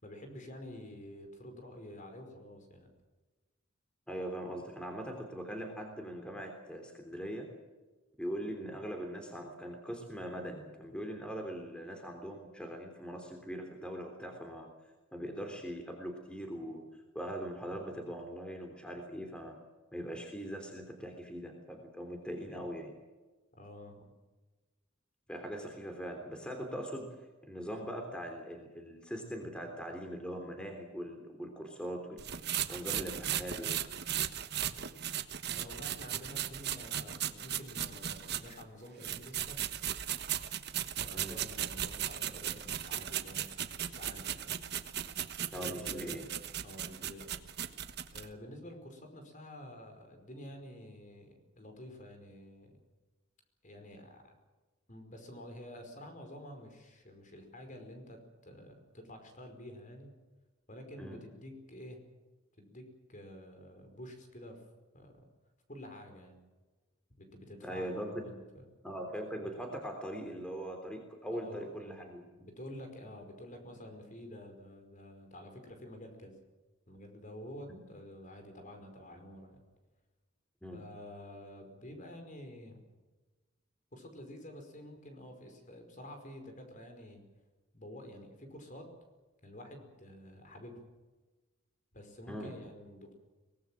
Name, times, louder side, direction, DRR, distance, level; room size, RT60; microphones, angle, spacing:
voice 1, 0.0-2.9 23.5-24.1 35.4-39.6 41.0-44.5 45.5-46.2 46.6-47.4 48.1-52.8 53.6-54.3 54.9-60.1 60.7-62.0 62.6-64.6 64.9-65.2 65.7-66.4 67.2-68.4 71.3-76.4 76.9-79.6 80.7-82.8 83.9-87.2 87.7-88.9 89.4-90.8 91.9-93.2, left 1 dB, 40° left, 5 dB, 5.0 m, -49 dB
voice 2, 4.1-7.5 8.2-14.7 15.1-16.8 17.1-19.5 19.9-22.9 25.3-27.1 27.5-32.2 32.7-33.8 41.1-41.4 45.5-46.3 61.0-61.2 67.6-68.2 68.8-72.2 77.7-77.8 80.6-80.8 92.3-92.5, equal, 5° left, 3 dB, 3.3 m, -41 dB
sound 1, 32.2-38.6 39.0-48.3, right 10 dB, 55° right, 1.3 m, -37 dB
24.0 x 19.5 x 7.5 m, 1.2 s
head